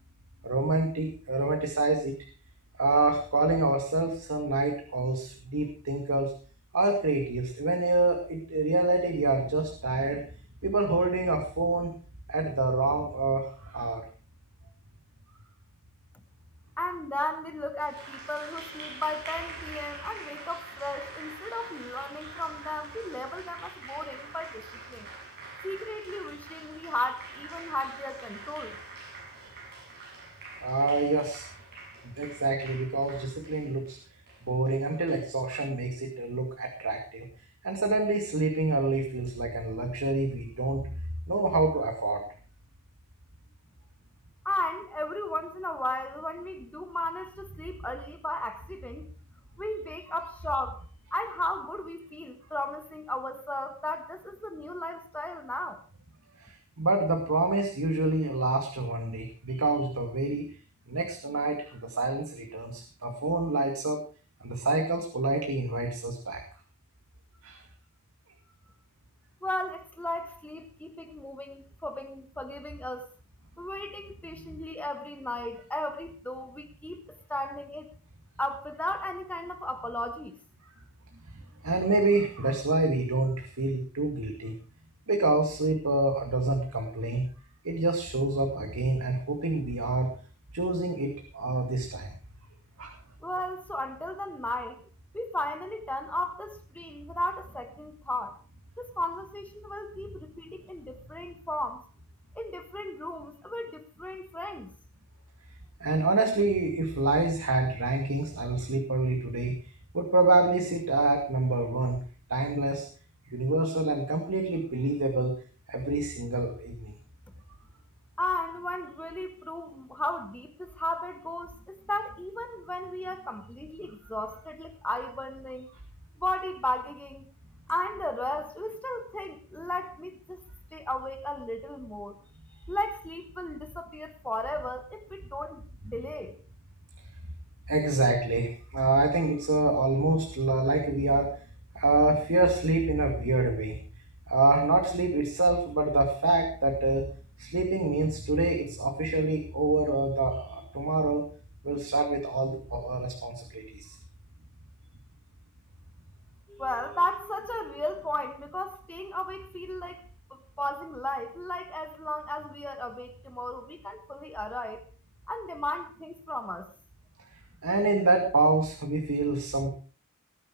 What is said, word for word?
romantic, romanticize it, uh, calling ourselves some night owls, deep thinkers, or creatives. When uh, in reality we are just tired, people holding a phone at the wrong uh, hour. And then we look at people who sleep by ten p m and wake up fresh. Instead of learning from them, we label them as boring but disciplined, secretly wishing we had even had their control. Ah, yes, exactly, because discipline looks boring until exhaustion makes it look attractive, and suddenly sleeping early feels like a luxury we don't know how to afford. And every once in a while, when we do manage to sleep early by accident, we wake up shocked at how good we feel, promising ourselves that this is the new lifestyle now. But the promise usually lasts one day because the very next night the silence returns, the phone lights up, and the cycles politely invites us back. Well, it's like sleep keeping moving, forgiving, forgiving us, waiting patiently every night, every though we keep standing it up without any kind of apologies. And maybe that's why we don't feel too guilty because sleep uh, doesn't complain, it just shows up again and hoping we are choosing it uh, this time. Well, so until the night, we finally turn off the screen without a second thought. This conversation will keep repeating in different forms, in different rooms, with different friends. And honestly, if lies had rankings, I will sleep early today would probably sit at number one, timeless, universal, and completely believable every single evening. And one really prove how deep this habit goes is that even when we are completely exhausted, like eye burning, body bagging, and the rest, we still think, let me just stay awake a little more. Like sleep will disappear forever if we don't delay. Exactly. Uh, I think it's uh, almost l- like we are uh, fear sleep in a weird way. Uh, not sleep itself, but the fact that uh, sleeping means today it's officially over. Uh, the uh, tomorrow will start with all the uh, responsibilities. Well, that's such a real point because staying awake feels like p- pausing life. Like as long as we are awake tomorrow, we can fully arrive and demand things from us. And in that pause, we feel some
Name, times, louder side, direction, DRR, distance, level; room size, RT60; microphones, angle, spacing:
voice 1, 0.4-2.2 2.8-6.3 6.7-10.2 10.6-11.9 12.3-14.0 30.6-31.5 32.0-34.0 34.4-37.3 37.6-40.8 41.3-42.2 56.4-56.5 56.8-60.5 60.9-64.0 64.4-66.4 67.4-67.6 81.6-84.5 85.1-87.2 87.6-90.1 90.5-92.1 92.8-93.0 105.8-109.6 109.9-112.0 112.3-112.9 113.3-115.3 115.7-116.9 137.7-141.3 141.7-143.8 144.3-147.1 147.4-151.2 151.6-154.0 167.6-169.7, right 2 dB, 85° right, 4 dB, 2.3 m, -27 dB
voice 2, 16.8-25.1 25.6-28.8 44.4-49.0 49.6-50.8 51.1-55.8 69.4-73.1 73.6-77.0 77.3-77.9 78.4-80.4 93.2-94.8 95.1-98.4 98.8-101.9 102.3-104.7 118.2-125.7 126.2-127.3 127.7-130.4 130.7-132.2 132.7-136.3 156.5-160.0 160.3-164.9 165.3-166.7, left 1 dB, 5° left, 7 dB, 1.2 m, -35 dB
Applause, 17.8-35.6, right 3 dB, 50° right, 7.8 m, -45 dB
19.5 x 10.0 x 4.6 m, 0.38 s
head